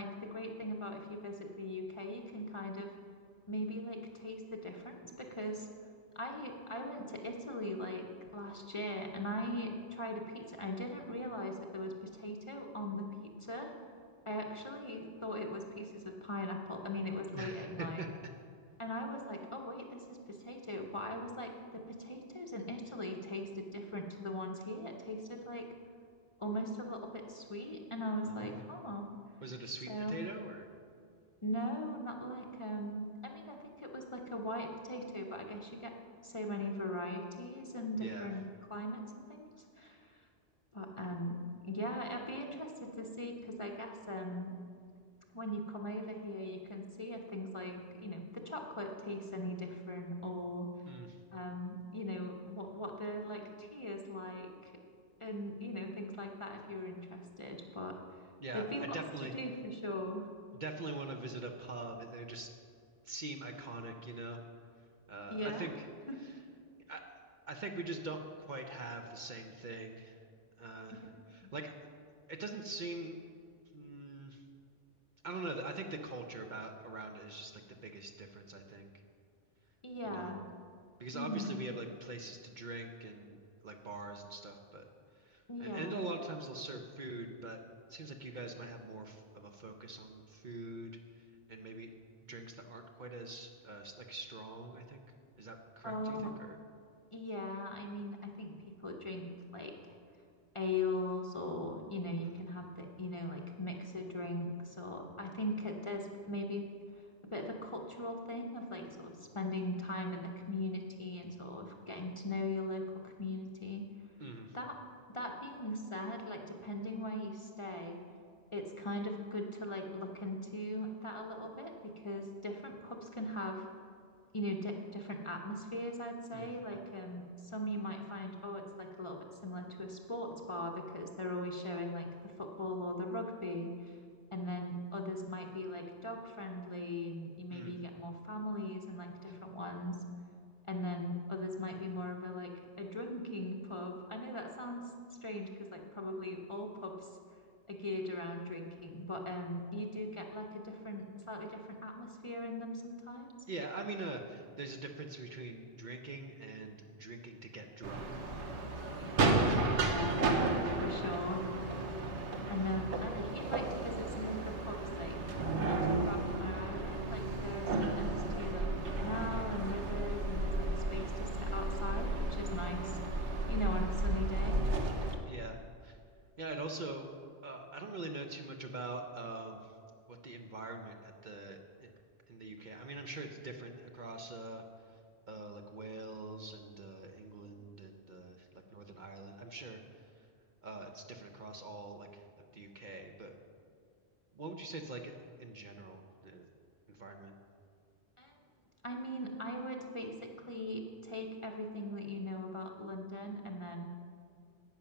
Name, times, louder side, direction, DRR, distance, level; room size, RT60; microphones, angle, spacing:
voice 1, 0.0-2.9 3.5-5.7 6.2-8.1 8.3-13.7 14.3-18.1 18.8-25.7 26.4-29.1 29.9-30.2 31.4-35.9 36.2-39.5 39.8-40.2 40.7-41.4 41.6-44.6 45.3-50.7 51.3-54.7 55.2-58.2 58.5-59.0 59.3-60.3 65.3-65.7 66.1-66.2 71.4-71.5 79.8-80.4 81.1-81.6 85.5-86.0 95.8-96.3 97.1-98.6 98.8-100.0 100.5-106.7 106.9-113.9 114.5-114.7 115.1-118.0 118.5-123.7 124.3-134.0 134.3-140.0 140.7-147.1 147.7-153.3 158.8-159.4 159.7-160.2 160.6-161.5 161.8-162.0 162.5-165.2 165.5-173.0 173.5-174.7 187.5-187.8 198.2-198.4 198.8-203.9, left 1 dB, 30° left, 2 dB, 0.8 m, -40 dB
voice 2, 17.3-18.1 28.2-28.6 29.4-30.7 38.0-38.3 50.9-51.2 58.4-59.3 60.5-62.5 63.0-64.4 65.1-65.9 66.9-67.0 67.5-68.2 68.5-70.2 70.6-71.0 71.3-71.7 72.3-73.1 73.7-74.4 75.2-78.9 80.0-80.3 81.0-83.4 83.6-84.9 85.2-87.6 87.9-91.0 91.5-91.9 92.3-95.0 95.4-96.6 102.3-102.4 114.2-114.6 126.3-126.5 137.5-137.7 153.5-158.2 170.9-171.1 175.3-176.0 176.4-177.1 177.4-179.7 180.1-181.9 182.3-184.6 185.3-189.8 190.6-192.1 192.5-193.4 194.3-196.5 196.9-197.3, right 2 dB, 45° right, 4 dB, 0.8 m, -44 dB
sound 1, 157.8-175.2, right 2 dB, 85° right, 1.2 m, -33 dB
10.5 x 8.6 x 5.8 m, 2.3 s
omnidirectional pair, 1.2 m